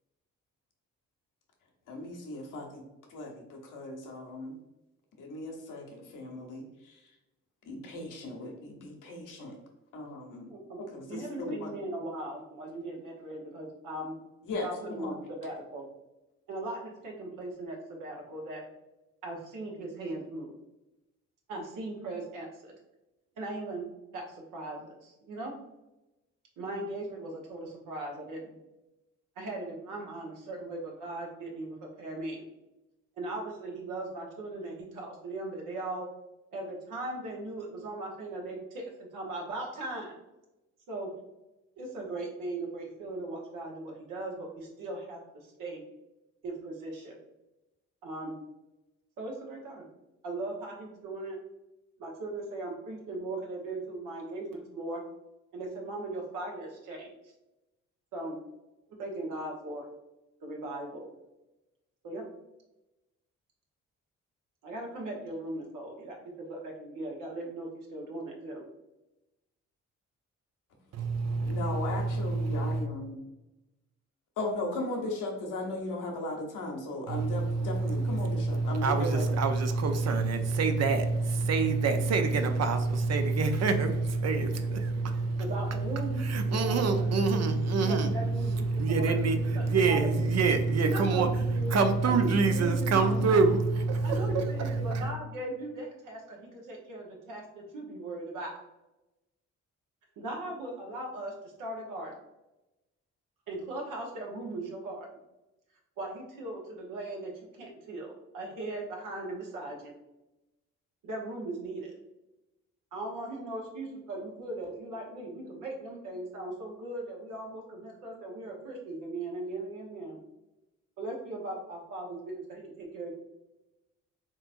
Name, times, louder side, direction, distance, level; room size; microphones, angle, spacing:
voice 1, 1.9-4.5 5.2-7.0 7.7-9.6 9.9-10.5 10.9-11.7 14.4-14.7 15.0-15.2 71.4-73.2 74.4-79.4, left 2 dB, 70° left, 0.9 m, -37 dB
voice 2, 11.1-14.1 14.6-15.9 16.5-18.6 19.2-20.5 21.5-22.7 23.4-23.9 24.1-25.5 26.6-28.5 29.4-32.4 33.2-36.1 36.5-40.1 40.9-41.1 41.8-45.8 46.4-47.2 48.0-48.3 49.2-49.9 50.2-51.4 52.0-55.0 55.5-57.1 58.1-58.3 59.0-59.9 60.4-61.1 62.0-62.2 64.6-68.6 85.4-87.2 87.8-90.4 90.8-93.3 94.0-98.6 100.2-102.1 103.5-105.1 106.0-109.9 111.0-111.9 112.9-120.2 121.0-123.1, right 2 dB, 75° right, 1.0 m, -38 dB
voice 3, 70.9-72.9 77.1-95.1, right 4 dB, 50° right, 0.6 m, -26 dB
3.4 x 2.9 x 2.5 m
supercardioid pair, 50°, 33 cm